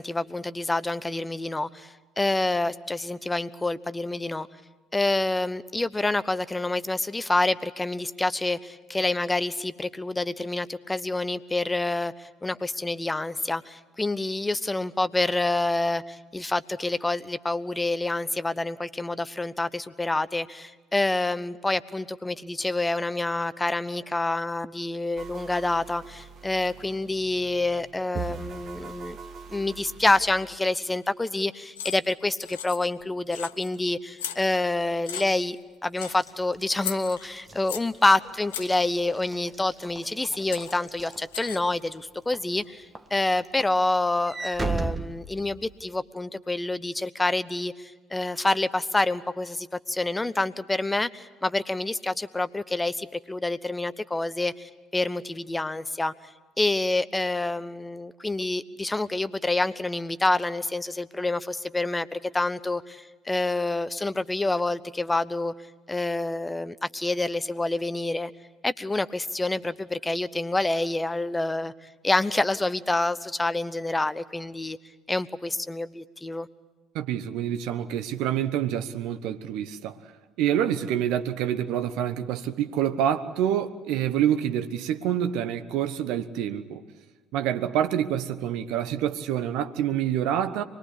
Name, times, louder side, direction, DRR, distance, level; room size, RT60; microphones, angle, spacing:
voice 1, 0.0-4.5 4.9-29.2 29.5-35.6 35.8-56.1 56.6-65.5 65.9-68.3 68.6-74.8 75.1-76.5, left 2 dB, 15° left, 15 dB, 0.9 m, -27 dB
sound 1, 25.2-30.4, right 6 dB, 45° right, 2.1 m, -41 dB
sound 2, 31.7-32.1 32.4-33.0 33.3-33.8 34.2-34.7 35.0-35.6 36.0-36.3 36.8-38.0 38.5-38.8 40.1-40.2 40.5-41.8, left 10 dB, 75° left, 0.8 m, -37 dB
Walk footsteps / Slam, 36.1-41.8 42.3-42.6 43.0-46.0, right 3 dB, 20° right, 1.7 m, -37 dB
voice 2, 76.9-80.0 80.4-86.8 87.3-90.6, right 10 dB, 60° right, 10 dB, 1.2 m, -27 dB
24.5 x 21.0 x 8.4 m, 1.3 s
figure-of-eight pair, 55°, 0 cm